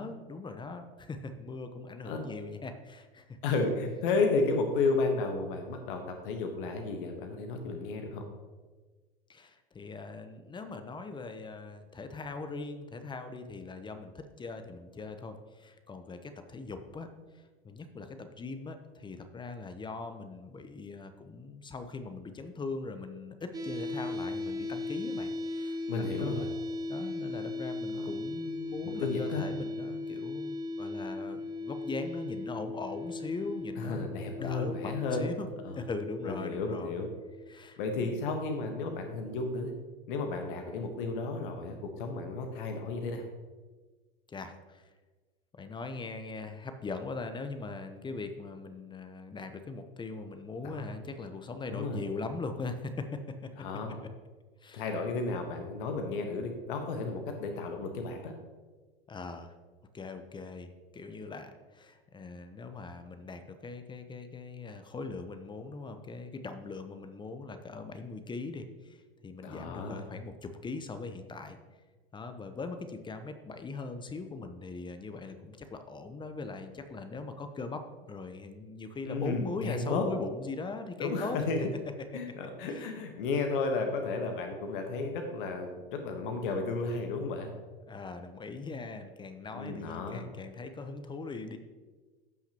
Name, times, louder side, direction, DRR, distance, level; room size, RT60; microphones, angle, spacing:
voice 1, 0.0-3.4 9.3-17.1 17.3-26.4 26.9-34.9 35.2-35.5 35.7-36.9 37.5-38.1 44.3-44.9 45.5-53.5 54.6-54.8 59.1-59.5 59.9-71.6 72.1-81.4 82.1-82.2 82.6-82.8 87.9-91.6, left 3 dB, 15° left, 8 dB, 0.8 m, -41 dB
voice 2, 3.4-8.2 25.9-26.5 28.0-28.1 29.0-29.5 33.8-35.3 35.6-35.7 36.2-37.1 37.8-39.7 40.1-43.2 50.6-50.9 51.7-52.0 53.6-54.0 54.7-58.3 69.4-70.0 79.1-80.1 81.0-81.6 82.1-87.5 89.5-90.2, left 3 dB, 60° left, 4 dB, 1.3 m, -33 dB
sound 1, 23.5-37.5, left 2 dB, 15° right, 1.0 m, -38 dB
15.0 x 5.8 x 2.9 m, 1.3 s
hypercardioid pair, 90°, 30 cm